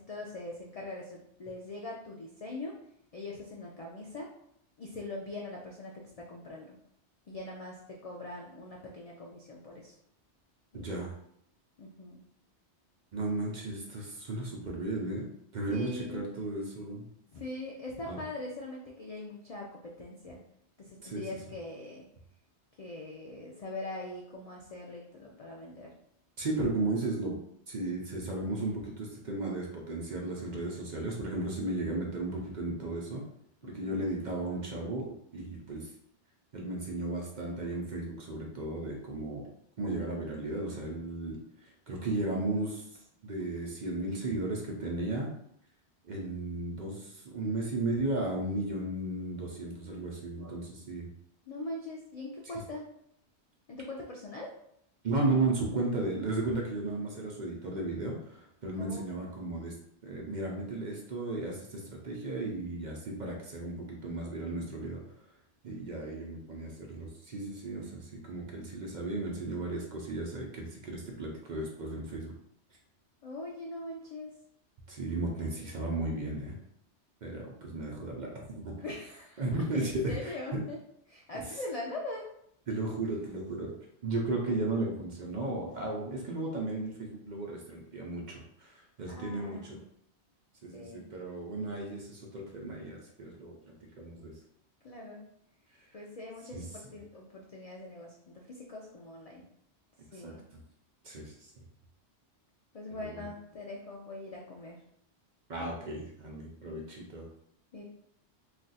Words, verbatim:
Esto se, se encarga de eso. Les llega tu diseño, ellos hacen la camisa y se lo envían a la persona que te está comprando. Y ya nada más te cobran una pequeña comisión por eso. Ya. Uh-huh. No manches, esto suena súper bien, ¿eh? Deberíamos sí. checar todo eso. Sí, está ah. padre, solamente que ya hay mucha competencia. Entonces sí, tendrías sí, sí. que, que saber ahí cómo hacerlo y todo para vender. Sí, pero como dices, no, si, si sabemos un poquito este tema de potenciarlas en redes sociales, por ejemplo, si me llegué a meter un poquito en todo eso, porque yo le editaba a un chavo y pues él me enseñó bastante ahí en Facebook sobre todo de cómo, cómo llegar a viralidad. O sea, él, creo que llegamos de cien mil seguidores que tenía en dos, un mes y medio a un millón doscientos, algo así. Entonces sí. No manches, ¿y en qué cuenta? Sí. ¿En tu cuenta personal? No, no, no, en su cuenta de, les doy cuenta que yo nada más era su editor de video, pero él me enseñaba como de, eh, mira, métele esto y haz esta estrategia y así para que sea un poquito más viral nuestro video. Y ya ahí me ponía a hacerlos. Sí, sí, sí, o sea, sí, como que él sí le sabía y me enseñó varias cosillas ahí que si quieres te platico después en Facebook. Oye, no manches. Sí, monetizaba muy bien, ¿eh? Pero pues me dejó de hablar. ¿En serio? Así de la nada. Te lo juro, te lo juro. Yo creo que ya no le funcionó. Ah, es que luego también Facebook luego restringía mucho. Él ah. tiene mucho. Sí, sí, sí, sí, pero bueno, ahí ese es otro tema y ya si quieres luego platicamos de eso. Claro. Pues sí, hay muchas sí, sí. oportunidades de negocios, tanto físicos como online. Sí. Exacto. Sí, sí, sí. Pues bueno, te dejo, voy a ir a comer. Ah, ok, Andy, provechito. Sí.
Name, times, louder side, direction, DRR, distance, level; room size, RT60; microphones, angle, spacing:
voice 1, 0.0-2.7 3.1-4.3 4.8-6.8 7.3-10.0 10.7-10.9 11.8-12.2 15.7-16.2 17.3-20.4 20.8-22.0 22.8-25.9 33.6-34.1 51.5-52.9 53.7-54.5 58.8-59.1 73.2-74.3 75.6-76.1 78.8-80.8 81.1-82.3 89.0-89.7 90.7-91.1 94.8-95.2 95.9-99.4 100.1-100.4 102.7-104.8 105.6-105.7 107.7-107.8, left 2 dB, 60° left, -2 dB, 0.4 m, -42 dB
voice 2, 10.7-11.1 13.1-15.3 15.5-17.1 18.0-18.2 21.0-21.3 26.4-27.4 27.7-33.2 33.6-35.9 36.5-39.5 39.8-41.4 41.9-42.9 43.2-45.3 46.0-51.1 55.0-59.7 60.0-65.0 65.6-72.3 74.9-76.6 77.2-78.7 79.4-80.6 82.7-83.7 84.0-89.8 90.6-94.3 96.5-96.6 100.1-100.4 101.0-101.5 102.9-103.3 105.5-107.3, right 2 dB, 50° right, -1 dB, 0.6 m, -35 dB
2.4 x 2.3 x 4.0 m, 0.72 s
omnidirectional pair, 1.2 m